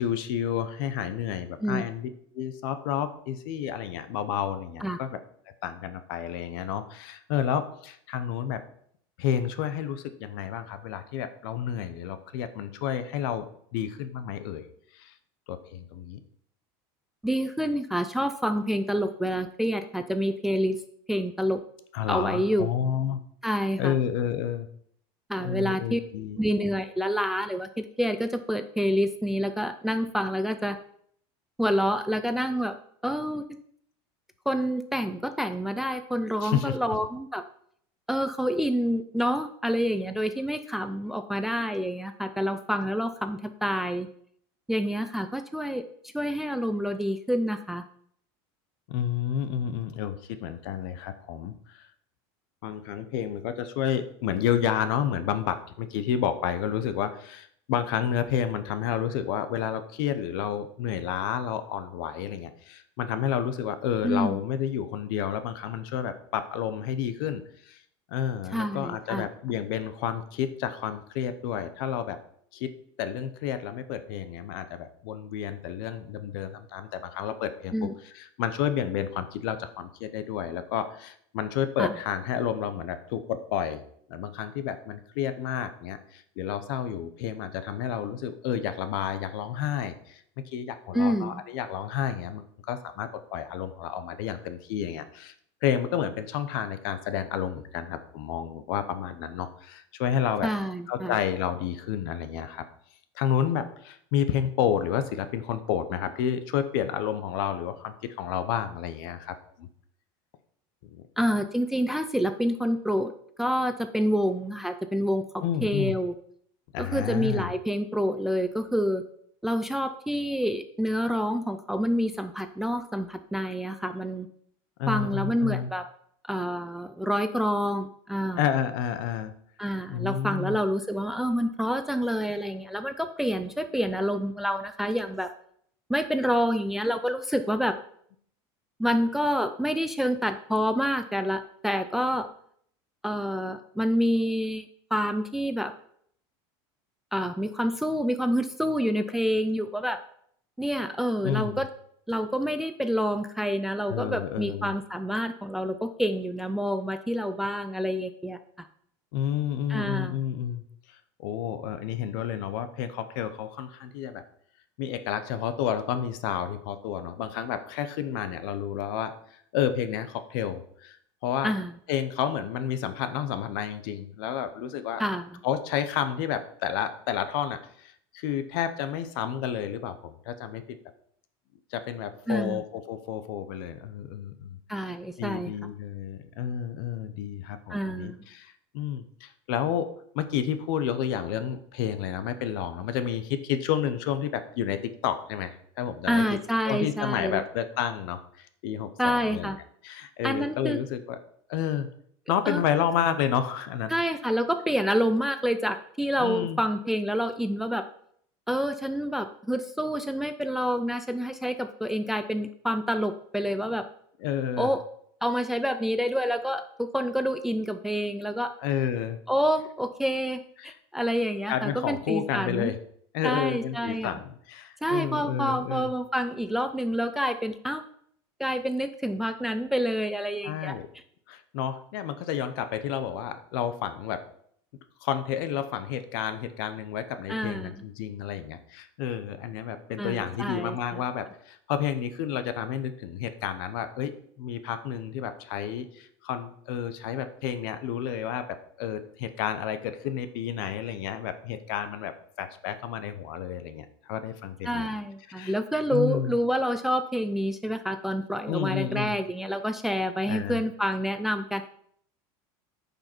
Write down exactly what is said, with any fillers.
ชิล ๆ ให้หายเหนื่อยแบบ อืม อาร์ แอนด์ บี ซอฟต์ร็อก อีซี อะไรอย่างเงี้ย เบา ๆ อะไรอย่างเงี้คย ่ะ ก็แบบแตกต่างกันออกไป อะไรอย่างเงี้ยเนาะ เออ แล้วทางนู้นแบบเพลงช่วยให้รู้สึกยังไงบ้างครับ? เวลาที่แบบเราเหนื่อย หรือเราเครียด มันช่วยให้เราดีขึ้นบ้างไหมเอ่ย? ตัวเพลงตรงนี้ ดีขึ้นค่ะ ชอบฟังเพลงตลกเวลาเครียดค่ะ จะมี Playlist เพลงตลกอ้าว เเหรอ? อาไว้อยูอ๋่ อ ใช่เออ ค่ะ ๆ ค่ๆ ะ เอเวลาที่อ ๆ ดี เหนื่อย ๆ ล้า ๆ หรือว่าเครียด ๆ ก็จะเปิด Playlist นี้ แล้วก็นั่งฟัง แล้วก็จะหัวเราะ แล้วก็นั่งแบบ เออ คนแต่งก็แต่งมาได้ คนร้องก็ร้องแบบ เออ เขาอินเนาะ อะไรอย่างเงี้ย โดยที่ไม่ขำออกมาได้ อย่างเงี้ยค่ะ แต่เราฟังแล้วเราขำแทบตาย อย่างเงี้ยค่ะ ก็ช่วย ช่วยให้อารมณ์เราดีขึ้นนะคะ อืม อืม ๆ เออ คิดเหมือนกันเลยครับผม บางครั้งเพลงมันก็จะช่วยเหมือนเยียวยาเนาะ เหมือนบำบัด เมื่อกี้ที่บอกไปก็รู้สึกว่า บางครั้งเนื้อเพลงมันทำให้เรารู้สึกว่า เวลาเราเครียด หรือเราเหนื่อยล้า เราอ่อนไหว อะไรอย่างเงี้ย มันทำให้เรารู้สึกว่า เออ เราอืม ไม่ได้อยู่คนเดียว แล้วบางครั้งมันช่วยแบบปรับอารมณ์ให้ดีขึ้น เออ ใช่แล้วก็อาจจคะ่แบะ บเบี่ยงเบนความคิดจากความเครียดด้วย ถ้าเราแบบคิดแต่เรื่องเครียดแล้วไม่เปิดเพลง อย่างเงี้ย มันอาจจะแบบวนเวียนแต่เรื่องเดิม ๆ ซ้ำ ๆ แต่บางครั้งเราเปิดเพลงปุ๊บ อืม มันช่วยเบี่ยงเบนความคิดเราจากความเครียดได้ด้วย แล้วก็มันช่วยเปคิ่ดะ ทางให้อารมณ์เราเหมือนแบบถูกปลดปล่อย เหมือนบางครั้งที่แบบมันเครียดมาก อย่างเงี้ย หรือเราเศร้าอยู่ เพลงมันอาจจะทำให้เรารู้สึก เออ อยากระบาย อยากร้องไห้ เมื่อกี้อยากหัวเราะเนาะ อัอืม นนี้อยากร้องไห้ อย่างเงี้ย มันก็สามารถปลดปล่อยอารมณ์ของเราออกมาได้อย่างเต็มที่ อย่างเงี้ย เพลงมันก็เหมือนเป็นช่องทางในการแสดงอารมณ์เหมือนกันครับ ผมมองว่าประมาณนั้นเนาะ ช่วยให้เราใชแบบเข้า่ ใจๆ เราดีขึ้น อะไรอย่างเงี้ยครับ ทางนู้นแบบมีเพลงโปรด หรือว่าศิลปินคนโปรดไหมครับ? ที่ช่วยเปลี่ยนอารมณ์ของเรา หรือว่าความคิดของเราบ้าง อะไรอย่างเงี้ยครับผม อ่า จริง ๆ ถ้าศิลปินคนโปรด ก็จะเป็นวงค่ะ จะเป็นวง อืม Cocktail ๆ อก็คือจะมีหลาา ยเพลงโปรดเลย ก็คือเราชอบที่เนื้อร้องของเขามันมีสัมผัสนอกสัมผัสในอะค่ะ มันเอฟังแล้วมันเหมือ ๆ ๆ อนแบบ เอ่อ ร้อยกลอง อา อา ๆ ๆ อา ๆ อืเราฟังแล้วเราม รู้สึกว่า เออ มันเพราะจังเลย อะไรอย่างเงี้ย แล้วมันก็เปลี่ยน ช่วยเปลี่ยนอารมณ์เรานะคะ อย่างแบบไม่เป็นรอง อย่างเงี้ย เราก็รู้สึกว่าแบบ มันก็ไม่ได้เชิงตัดพ้อมาก แต่ละ แต่ก็ เอ่อ มันมีความที่แบบ อ่า มีความสู้ มีความฮึดสู้อยู่ในเพลงอยู่ว่าแบบ เนี่ย เออ อืม เราก็ เราก็ไม่ได้เป็นรองใครนะ เราเก็แบบมีคออ วามๆ สามารถของเรา เราก็เก่งอยู่นะ มองมาที่เราบ้าง อะไรอย่างเงี้ยค่ะ อือา ม ๆ ๆ ๆ โอ้ เออ อันนี้เห็นด้วยเลยเนาะว่า เพลง Cocktail เขาค่อนข้างที่จะแบบมีเอกลักษณ์เฉพาะตัว แล้วก็มีซาวนด์ที่เฉพาะตัวเนาะ บางครั้งแบบแค่ขึ้นมาเนี่ย เรารู้แล้วว่า เออ เพลงเนี้ย Cocktail เพราะว่าอา เพลงเขาเหมือนมันมีสัมผัสนอกสัมผัสในจริง ๆ แล้วแบบรู้สึกว่า ค่เะ ขาใช้คำที่แบบแต่ละ แต่ละท่อนอะ คือแทบจะไม่ซ้ำกันเลยหรือเปล่าผม ถ้าจำไม่ผิดแบบ จะเป็นแบบโฟลว์ อา โฟลว์ ๆ ๆ ๆ ไปเลย เออ ใช่ ๆ ๆ ใช่ดี ค่ะ ๆ เลย เออ ๆ ดีครับผอมอันนี้ า อืม แล้วเมื่อกี้ที่พูดยกตัวอย่างเรื่องเพลงอะไรนะ ไม่เป็นรองเนาะ มันจะมีฮิต ๆ ช่วงหนึ่ง ช่วงที่แบบอยู่ใน TikTok ใช่ไหม? ถ้าผมจอา ำไม่ผิด ใชช่วงที่ส่ มัยแบบๆ เลือกตั้งเนาะ ปี หกใช่สอง อะไรคอ่ย่าะ งเงี้ย เออ ก็เลอันนั้นคือ ยรู้สึกว่า เออ เนาะ เเปอ็น อ viral มากเลยเนาะ อันนั้น ใช่ค่ะ แล้วก็เปลี่ยนอารมณ์มากเลย จากที่เรอาฟืม ังเพลงแล้วเราอินว่าแบบ เออ ฉันแบบฮึดสู้ ฉันไม่เป็นรองนะ ฉันให้ใช้กับตัวเอง กลายเป็นความตลกไปเลยว่าแบบ เโอ้ ออ เอามาใช้แบบนี้ได้ด้วย แล้วก็ทุกคนก็ดูอินกับเพลง แล้วก็ เโอ้ ออ โอเค อะไรอย่างเงี้ยค่ะ กลายเป็นขก็เองคป็นสีู่กสัันไปน เลย เอใช่ อ ๆ เป็นใช่คสีส่ัะ น ใช่ เอพอ พอ พออ ๆ ๆ มาฟังอีกรอบหนึ่ง แล้วกลายเป็น อ้าว กลายเป็นนึกถึงพักนั้นไปเลย อะไรอใยช่ างเงี้ย เนาะ เนี่ยมันก็จะย้อนกลับไปที่เราบอกว่า เราฝังแบบ คอนเทกต์ เอ๊ย เราฝังเหตุการณ์ เหตุการณ์หนึ่งไว้กับในอเพลงนั้นจา ริง ๆ อะไรอย่างเงี้ย เออ อันเนี้ยแบบเป็นอา ตัวอย่างทใชี่่ ดีมาก ๆ ว่าแบๆ คบ ่ะ พอเพลงนี้ขึ้นเราจะทำให้นึกถึงเหตุการณ์นั้นว่า เฮ้ย มีพักหนึ่งที่แบบใช้คอน เออ ใช้แบบเพลงเนี้ย รู้เลยว่าแบบ เออ เหตุการณ์อะไรเกิดขึ้นในปีไหน อะไรอย่างเงี้ย แบบเหตุการณ์มันแบบ flashback เข้ามาในหัวเลย อะไรอย่างเงี้ย ถ้าว่าได้ฟังเพใลชง่นี้ ค่ะ แล้วเพื่อนรู้ รเออ ู้ว่าเราชอบเพลงนี้ ใช่ไหมคะ ตอนปล่อยอืออกมาแรม ก ๆ ๆ อย่างเงี้ย เราก็แชร์ไปๆ อให้เพื่อนา ฟัง แนะนำกัน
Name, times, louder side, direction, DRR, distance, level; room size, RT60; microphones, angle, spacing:
voice 1, 0.0-2.1 2.3-5.1 5.6-8.6 9.2-13.4 13.7-14.7 14.9-15.1 15.5-16.2 21.9-23.2 23.8-24.7 25.4-26.4 36.4-36.8 48.9-51.9 52.6-67.8 68.1-72.2 72.5-72.7 73.0-77.9 78.1-83.8 84.1-90.2 90.5-95.3 95.6-100.5 100.9-102.6 103.2-109.7 110.8-111.0 115.4-116.0 116.7-117.5 124.8-125.7 128.3-129.3 129.9-130.6 151.2-151.6 153.9-154.7 159.1-160.6 161.2-164.2 164.8-171.0 171.2-171.5 171.9-175.0 175.4-180.8 181.7-184.6 185.2-189.9 190.1-196.4 196.7-199.5 199.8-201.2 201.5-201.9 202.3-203.9 206.2-206.6 214.2-214.7 218.6-219.2 220.6-220.7 221.5-222.8 223.1-225.9 230.4-230.9 231.3-234.2 235.0-244.1 244.4-254.9 255.3-255.6 255.9-256.3 258.5-259.2 260.3-260.6, left 9 dB, 65° left, 11 dB, 0.9 m, -30 dB
voice 2, 17.2-20.8 21.1-21.6 22.1-22.7 23.4-23.9 25.3-26.0 26.4-30.8 31.6-32.8 33.0-33.4 34.5-37.4 38.1-44.1 44.7-47.8 64.0-64.4 68.5-69.3 77.7-77.9 81.8-81.9 90.9-91.4 100.4-101.2 111.2-113.1 113.4-116.1 116.8-119.0 119.4-124.3 124.9-125.8 126.3-128.4 129.6-135.3 135.9-137.7 138.8-142.2 143.0-145.7 147.1-150.0 150.6-151.7 152.1-158.7 159.7-160.2 171.4-171.7 175.0-175.4 182.3-182.6 184.7-185.5 187.7-188.2 196.1-197.4 199.0-199.6 200.2-200.8 202.5-202.6 203.9-207.8 208.5-213.9 214.6-214.8 215.2-218.5 219.3-222.7 223.2-224.2 224.8-227.8 228.4-230.7 237.3-237.7 240.0-241.0 254.6-261.7, equal, ahead, 8 dB, 0.3 m, -28 dB
9.7 x 5.5 x 4.5 m, 0.65 s
cardioid pair, 175°, 12 cm